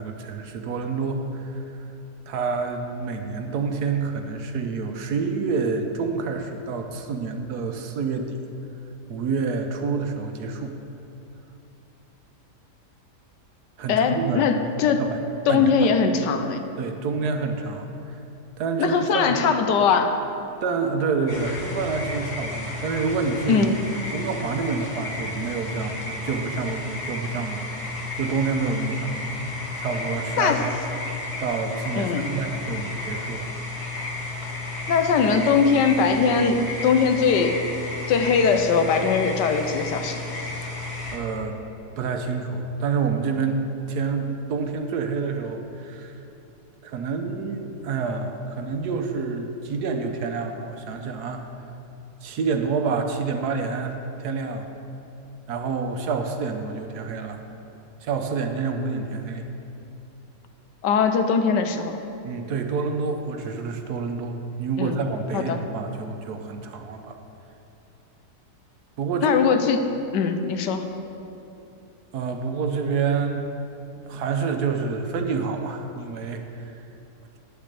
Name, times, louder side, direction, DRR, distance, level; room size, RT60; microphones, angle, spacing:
voice 1, 0.0-1.7 2.3-8.4 9.1-10.7 13.8-14.7 15.0-15.2 15.5-15.9 16.8-18.2 18.6-19.4 20.6-23.6 24.1-27.6 28.1-29.3 29.8-30.7 31.4-33.5 40.6-40.7 41.1-41.6 42.0-46.2 46.8-51.4 52.2-54.7 55.5-57.4 58.0-59.5 62.2-67.2 69.0-69.5 72.1-73.5 73.9-76.8, right 5 dB, 70° right, 5 dB, 1.3 m, -28 dB
voice 2, 13.9-15.0 15.5-16.6 18.8-20.2 23.5-23.8 30.4-30.6 32.0-32.3 34.9-37.6 38.1-40.2 60.8-62.0 64.8-65.0 65.3-65.6 69.2-69.9 70.1-70.8, left 5 dB, 85° left, 7 dB, 1.4 m, -21 dB
sound 1, 21.3-41.2, left 2 dB, 65° left, 1.9 m, -32 dB
10.0 x 6.8 x 6.6 m, 2.9 s
omnidirectional pair, 1.8 m